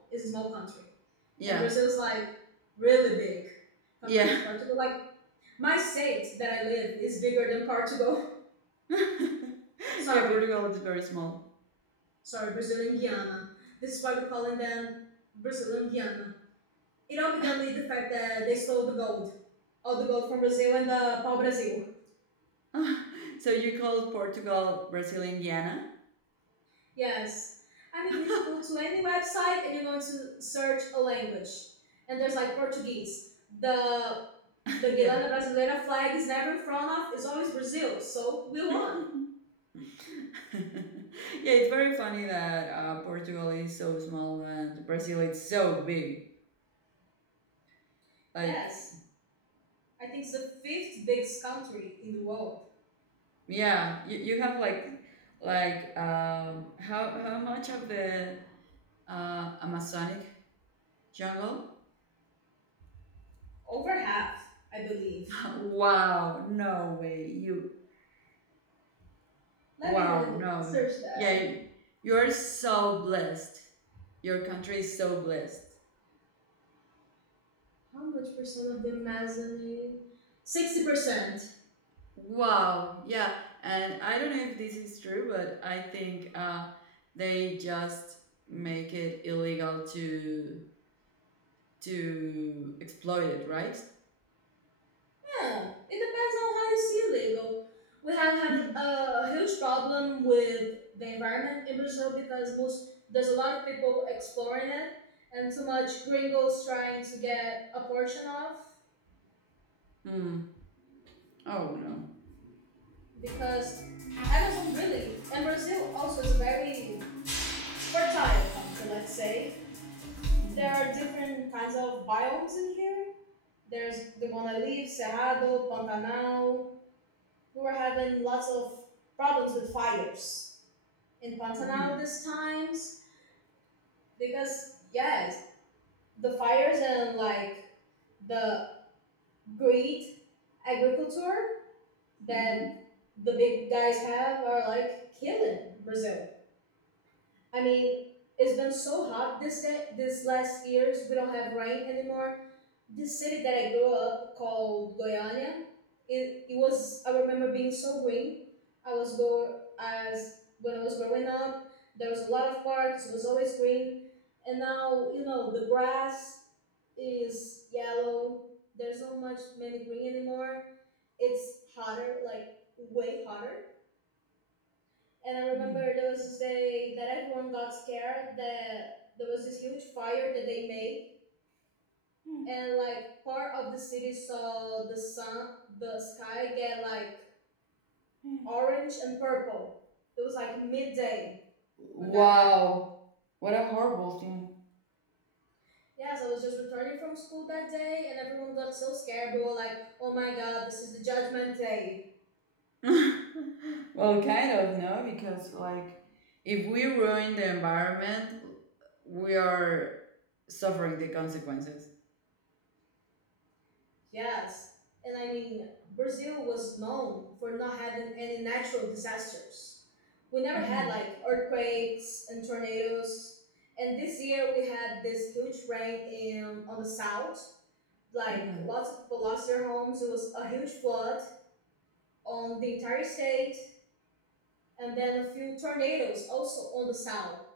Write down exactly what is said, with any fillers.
is a small country. And yeah. Brazil is like really big compared yeah. to Portugal. Like my state that I live is bigger than Portugal. Sorry, yeah, Portugal is very small. Sorry, Brazilian Guiana. This is why we're calling them Brazilian Guiana. It all began with the fact that they stole the gold, all the gold from Brazil and the pau Brasil. So you called Portugal Brazilian Guiana? Yes. I mean, if you go to any website and you're going to search a language, and there's like Portuguese, the the Guiana Brasileira flag is never in front of, it's always Brazil, so we won. Yeah, it's very funny that uh, Portugal is so small and Brazil is so big. Like, yes. I think it's the fifth biggest country in the world. Yeah, you, you have like like um, how how much of the uh, Amazonic jungle? Over half, I believe. Wow, no way. You Let wow, me no. Search that. Yeah, you, you're so blessed. Your country is so blessed. How much percent of the Amazon? sixty percent. Wow, yeah, and I don't know if this is true, but I think uh, they just make it illegal to to exploit it, right? Yeah, it depends on how you see illegal. We have had a huge problem with the environment in Brazil because most there's a lot of people exploring it and too much gringos trying to get a portion of. Hmm. Oh no. Because Amazon really, and Brazil also is a very fertile country, let's say. There are different kinds of biomes in here. There's the one I live, Cerrado, Pantanal. We were having lots of problems with fires in Pantanal these times. Because, yes, the fires and like the greed agriculture that the big guys have are like killing Brazil. I mean, it's been so hot this day, this last years. We don't have rain anymore. This city that I grew up called Goiânia, it, it was. I remember being so green. I was go as when I was growing up. There was a lot of parks. It was always green, and now you know the grass is yellow. There's not much many green anymore. It's hotter, like way hotter. And I remember there was this day that everyone got scared that there was this huge fire that they made. And like part of the city saw the sun, the sky get like orange and purple. It was like midday. Wow. What a horrible thing. Yes, I was just returning from school that day and everyone got so scared. We were like, oh my god, this is the judgment day. Well, kind of, no, because like if we ruin the environment, we are suffering the consequences. Yes, and I mean, Brazil was known for not having any natural disasters. We never had Mhm. like earthquakes and tornadoes. And this year we had this huge rain in on the south. Like Mhm. lots of people lost their homes. It was a huge flood on the entire state, and then a few tornadoes also on the south.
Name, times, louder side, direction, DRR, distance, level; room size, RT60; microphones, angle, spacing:
voice 1, 0.1-0.9 1.5-2.2 2.8-3.5 4.0-4.9 5.4-8.3 10.0-10.4 12.2-14.9 15.3-16.3 17.1-19.2 19.8-21.8 27.0-27.4 27.7-31.6 32.1-33.2 33.5-34.2 34.8-38.9 48.4-48.7 50.0-52.5 63.7-64.3 64.7-65.4 69.8-70.4 70.7-71.5 77.9-80.0 80.5-81.5 95.2-97.5 98.0-100.6 100.9-102.8 103.1-104.8 105.3-108.5 113.1-113.7 114.3-117.0 117.9-119.5 120.5-123.1 123.7-126.6 127.5-128.6 129.2-130.4 131.2-132.9 134.2-134.6 134.9-135.3 136.2-137.6 138.2-138.6 139.5-140.0 140.6-141.5 142.2-142.7 143.2-144.9 145.2-146.2 147.5-147.9 148.4-152.3 152.9-155.6 156.1-158.3 158.8-159.5 159.8-160.2 160.6-161.5 161.9-163.9 164.4-166.3 167.0-168.3 168.7-170.6 171.2-171.3 171.8-172.4 172.8-173.6 175.2-178.9 179.2-181.0 182.5-183.0 183.2-187.1 188.4-189.7 190.2-191.3 192.0-192.5 196.0-199.7 200.0-201.9 214.1-214.6 215.0-215.6 215.9-219.7 220.3-223.3 223.8-227.4 228.1-231.2 232.2-233.6 234.8-237.4, right 2 dB, 30° right, -6 dB, 0.8 m, -31 dB
voice 2, 1.4-1.7 4.0-4.5 8.9-9.5 9.8-11.4 17.4-17.6 22.7-25.9 28.1-28.5 34.7-35.1 38.7-39.2 39.7-46.2 48.3-48.6 53.5-55.1 55.4-58.5 59.1-60.3 61.1-61.6 65.3-67.7 69.8-70.8 71.2-71.6 72.0-73.6 74.2-75.6 82.2-86.7 87.2-88.0 88.5-90.6 91.8-93.8 98.5-98.7 110.0-110.4 111.1-111.2 111.5-112.1 112.4-112.5 113.3-113.4 120.4-120.8 131.6-132.0 142.3-142.7 175.5-175.8 182.3-182.5 188.2-188.5 191.8-192.9 193.4-194.5 202.8-205.9 206.5-208.5 209.1-209.9 210.5-211.8 220.5-221.0 228.3-228.7, right 4 dB, 85° right, 4 dB, 0.9 m, -31 dB
sound 1, 113.3-121.3, equal, 20° left, 1.2 m, -33 dB
3.0 x 2.5 x 3.8 m, 0.65 s
omnidirectional pair, 1.0 m